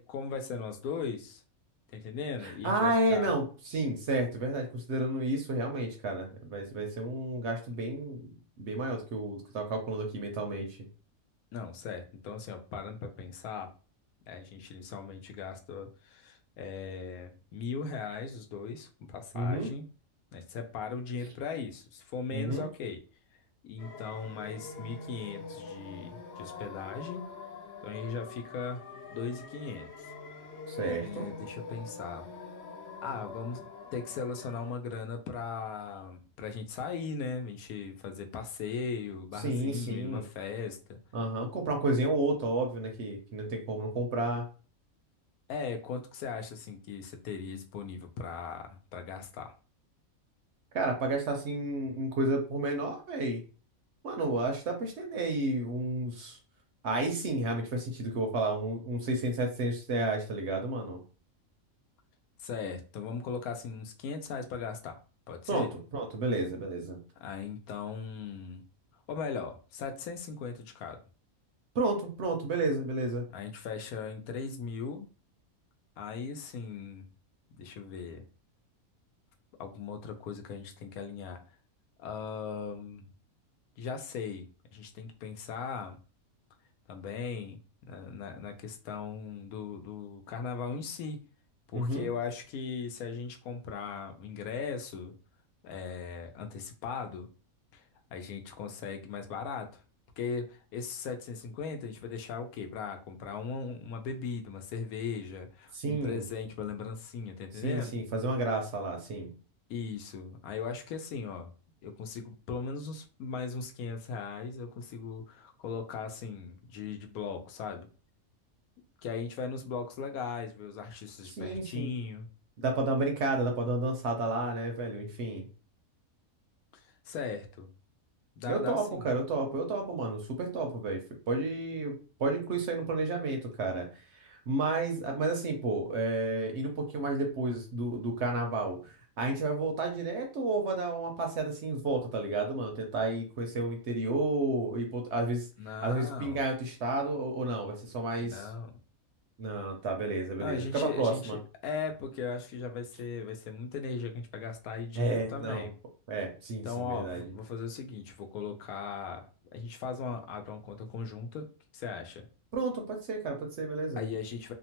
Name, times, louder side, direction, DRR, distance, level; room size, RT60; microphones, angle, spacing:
voice 1, 0.0-1.4 1.9-3.3 11.5-13.7 14.3-19.8 20.3-23.0 23.6-27.3 27.8-28.8 29.1-30.1 30.8-32.3 33.0-41.0 45.5-49.5 62.4-65.0 65.3-65.7 67.2-68.6 69.1-71.0 73.3-75.1 76.0-77.1 77.6-78.2 79.6-81.4 82.0-83.1 83.8-86.0 86.9-87.6 87.9-91.2 91.7-95.1 95.6-97.3 97.7-97.8 98.1-99.8 100.2-107.9 109.7-111.5 111.8-117.9 119.0-122.3 126.7-127.7 128.4-129.1 145.6-146.4 148.2-148.7 150.4-155.7 156.6-159.3 159.5-161.5 161.7-162.3 164.0-164.5, left 5 dB, 90° left, 6 dB, 1.1 m, -38 dB
voice 2, 2.4-8.3 8.6-10.8 19.3-19.7 22.3-22.6 30.7-31.3 39.4-40.2 41.1-44.4 50.7-53.4 54.0-56.4 56.8-61.0 65.5-65.7 65.9-67.0 71.7-73.2 91.7-92.1 105.7-106.2 107.6-109.3 121.3-121.9 122.6-125.5 128.5-131.0 131.3-145.5 145.8-148.5 149.4-151.4 155.0-155.7 156.1-157.3 162.5-164.0, right 2 dB, 65° right, 3 dB, 0.7 m, -31 dB
sound 1, 23.8-34.7, left 4 dB, 65° left, 0.7 m, -45 dB
2.8 x 2.1 x 2.8 m, 0.37 s
omnidirectional pair, 1.5 m